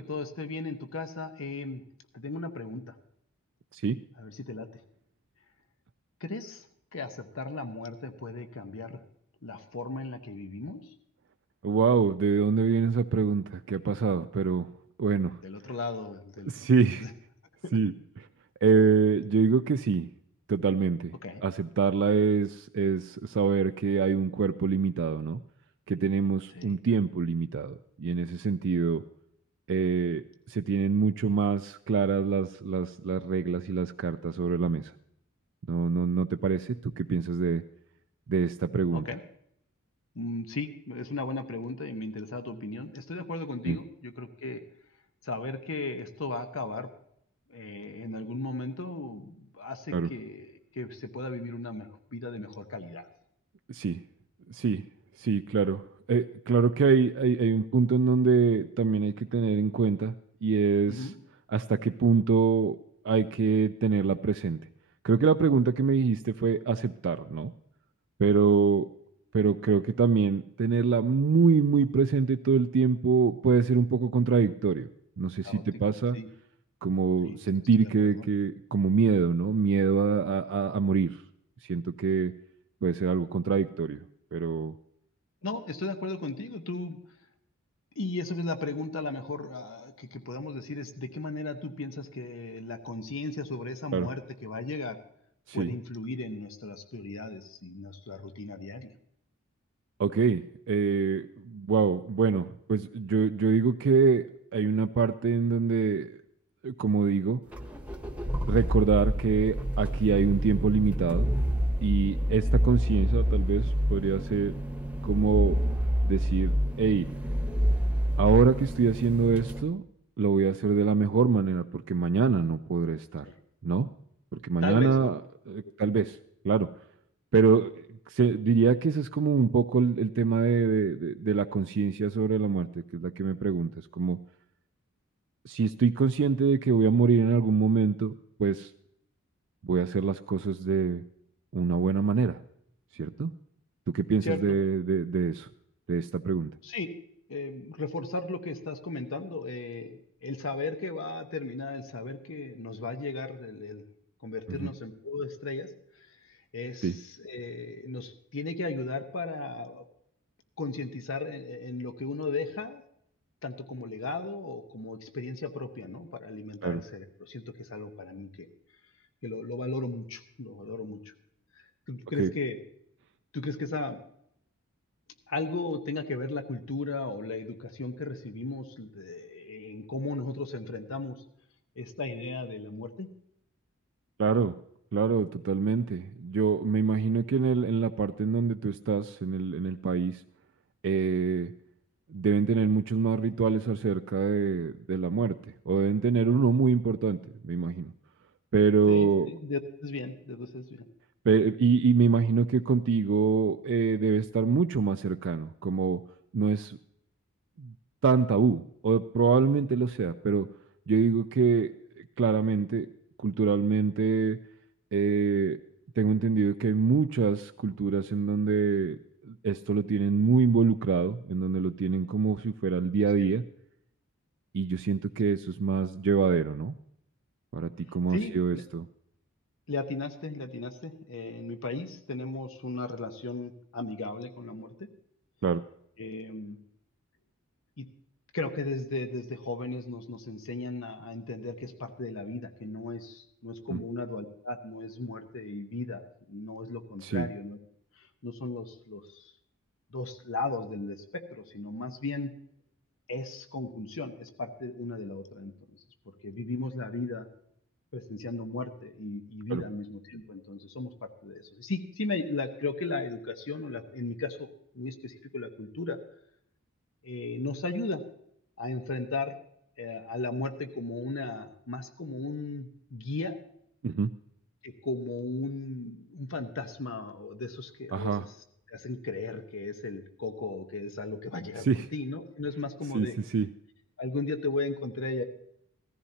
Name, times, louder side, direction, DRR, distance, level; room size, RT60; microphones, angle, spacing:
voice 1, 0.0-1.8 2.1-2.9 4.2-4.7 6.2-6.7 6.9-9.0 9.4-10.9 15.4-16.5 16.8-17.1 21.2-21.4 26.5-26.7 38.9-39.2 40.1-44.6 45.2-46.9 47.5-53.1 60.9-61.1 75.4-75.6 76.1-76.3 77.2-77.4 77.8-78.3 85.4-87.0 88.0-95.0 95.5-98.9 112.5-112.6 123.3-123.4 124.6-125.1 144.2-144.6 146.6-146.9 147.3-153.8 154.2-155.7 156.2-159.8 160.6-162.8 163.4-168.5 169.2-171.0 171.9-172.6 173.3-174.0 175.3-181.2 181.8-183.1 198.9-200.9 223.0-223.3 228.1-228.6 229.7-234.9 236.0-236.6 237.8-237.9 238.3-247.6 248.0-249.3 249.9-252.3 253.1-255.5 256.2-257.3 257.9-264.5 264.7-266.0 267.0-268.0 268.6-269.3 269.8-273.4 274.6-278.3 278.7-283.2 284.0-285.2, left 3 dB, 70° left, 8 dB, 1.0 m, -36 dB
voice 2, 11.6-14.7 15.0-15.4 16.5-17.0 17.7-18.3 18.6-20.1 20.5-21.1 21.4-25.4 25.9-29.0 29.7-34.9 35.7-37.6 38.3-39.1 43.6-43.8 49.9-50.1 53.7-54.0 54.5-54.8 55.2-55.8 56.1-60.1 60.4-61.1 61.5-62.8 63.0-64.6 65.0-67.5 68.2-68.9 69.3-74.9 75.2-76.2 76.8-81.2 81.6-82.3 82.8-84.0 84.3-84.7 93.9-94.1 95.5-95.7 100.0-104.2 104.5-106.2 106.6-107.4 108.5-111.3 111.8-114.5 115.0-115.6 116.1-117.1 118.2-119.8 120.2-123.3 123.6-123.9 124.3-125.2 125.5-126.2 126.4-126.7 127.3-133.7 134.0-134.2 135.5-138.1 138.4-138.7 139.6-141.0 141.5-142.4 142.9-143.3 143.9-145.5 145.9-146.5 154.5-154.7 156.8-157.0 166.6-166.8 172.2-172.3 184.2-184.6 184.9-190.2 190.8-191.5 192.1-195.4 195.7-197.2 197.4-197.9 198.5-199.3 201.3-206.0 206.3-206.8 207.6-207.7 208.0-210.5 210.9-211.7 212.0-212.9 213.2-214.4 214.9-215.6 216.0-219.0 219.2-223.4 224.5-226.7 227.5-228.8 235.4-235.6 243.7-243.8 247.0-247.3 259.5-259.6 273.8-274.1 277.9-278.2 281.6-281.9 282.9-283.1 283.3-283.5, right 5 dB, 60° right, 8 dB, 0.4 m, -25 dB
sound 1, 107.5-119.6, equal, 5° right, 1.1 m, -28 dB
16.0 x 14.0 x 2.8 m, 0.70 s
head